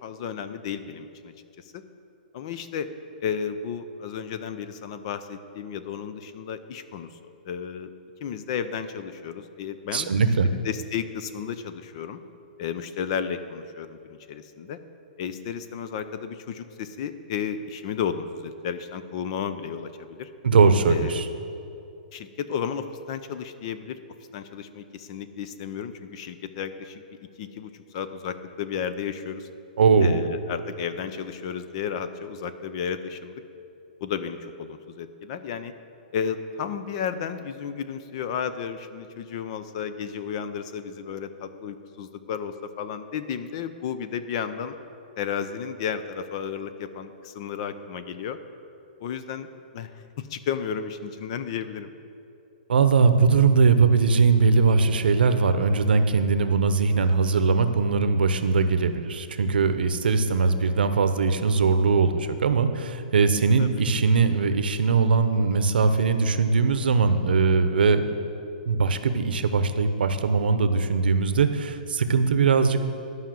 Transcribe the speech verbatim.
fazla önemli değil benim için açıkçası. Ama, işte, eee, bu az önceden beri sana bahsettiğim ya da onun dışında iş konusu. Eee, ikimiz de evden çalışıyoruz. Eee, ben müşteri Kesinlikle. desteği kısmında çalışıyorum. Eee, müşterilerle konuşuyorum gün içerisinde. E, ister istemez arkada bir çocuk sesi, eee, işimi de olumsuz etkiler. İşten kovulmama bile yol açabilir. Doğru Eee, söylüyorsun. şirket o zaman ofisten çalış diyebilir. Ofisten çalışmayı kesinlikle istemiyorum. Çünkü şirkete yaklaşık bir iki iki buçuk saat uzaklıkta bir yerde yaşıyoruz. Eee, O! artık evden çalışıyoruz diye rahatça uzakta bir yere taşındık. Bu da beni çok olumsuz etkiler. Yani, eee, tam bir yerden yüzüm gülümsüyor. "A!" diyorum, "Şimdi çocuğum olsa, gece uyandırsa bizi, böyle tatlı uykusuzluklar olsa." falan dediğimde bu bir de bir yandan terazinin diğer tarafa ağırlık yapan kısımları aklıma geliyor. O yüzden çıkamıyorum işin içinden diyebilirim. Valla bu durumda yapabileceğin belli başlı şeyler var. Önceden kendini buna zihnen hazırlamak bunların başında gelebilir. Çünkü ister istemez birden fazla işin zorluğu olacak ama, eee, senin Tabii. işini ve işine olan mesafeni düşündüğümüz zaman, eee, ve başka bir işe başlayıp başlamamanı da düşündüğümüzde sıkıntı birazcık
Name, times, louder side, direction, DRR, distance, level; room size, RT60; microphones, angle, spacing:
voice 1, 0.0-1.8 2.3-2.9 3.2-7.1 7.4-7.9 8.2-10.1 10.5-12.2 12.6-14.8 15.2-20.3 20.9-21.3 22.1-24.0 24.3-29.5 30.0-33.4 34.0-35.7 36.1-44.8 45.2-48.4 49.0-49.5 49.7-51.9 63.6-63.7, left 7 dB, 40° left, 11 dB, 0.6 m, -33 dB
voice 2, 9.9-10.5 20.4-21.3 29.8-30.2 52.7-68.2 68.7-72.9, right 4 dB, 90° right, 9 dB, 0.8 m, -21 dB
11.5 x 5.7 x 7.5 m, 2.7 s
hypercardioid pair, 160°, 5 cm